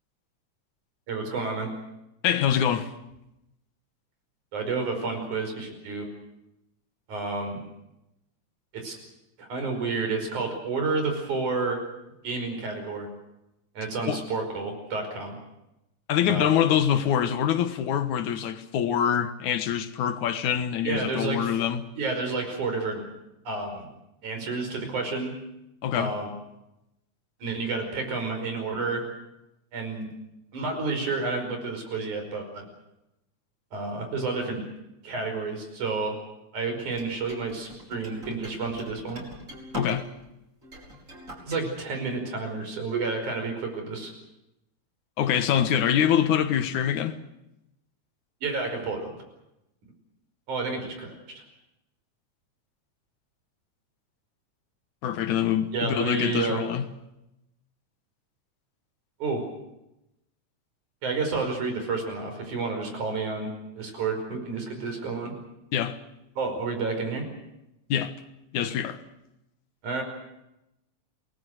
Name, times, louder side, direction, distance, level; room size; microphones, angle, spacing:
voice 1, 1.1-1.7 4.5-6.1 7.1-7.6 8.7-8.9 9.4-11.8 12.2-13.1 13.7-15.4 16.3-16.5 20.8-21.6 22.0-23.1 23.4-23.9 24.2-25.3 25.9-26.3 27.4-29.0 29.7-30.1 30.5-32.6 33.7-34.7 35.0-36.2 36.5-39.3 41.5-44.1 48.4-49.1 50.5-51.4 55.7-56.7 59.2-59.5 61.0-65.3 66.4-67.2 69.8-70.0, right 3 dB, 85° right, 6.7 m, -30 dB
voice 2, 2.2-2.9 14.0-14.2 16.1-21.9 25.8-26.1 39.7-40.1 45.2-47.2 55.0-56.9 65.7-66.0 67.9-68.1 68.5-69.0, left 9 dB, 85° left, 2.8 m, -25 dB
sound 1, 36.9-40.3 40.6-41.6, right 1 dB, 25° right, 5.5 m, -42 dB
28.0 x 19.5 x 6.6 m
omnidirectional pair, 3.4 m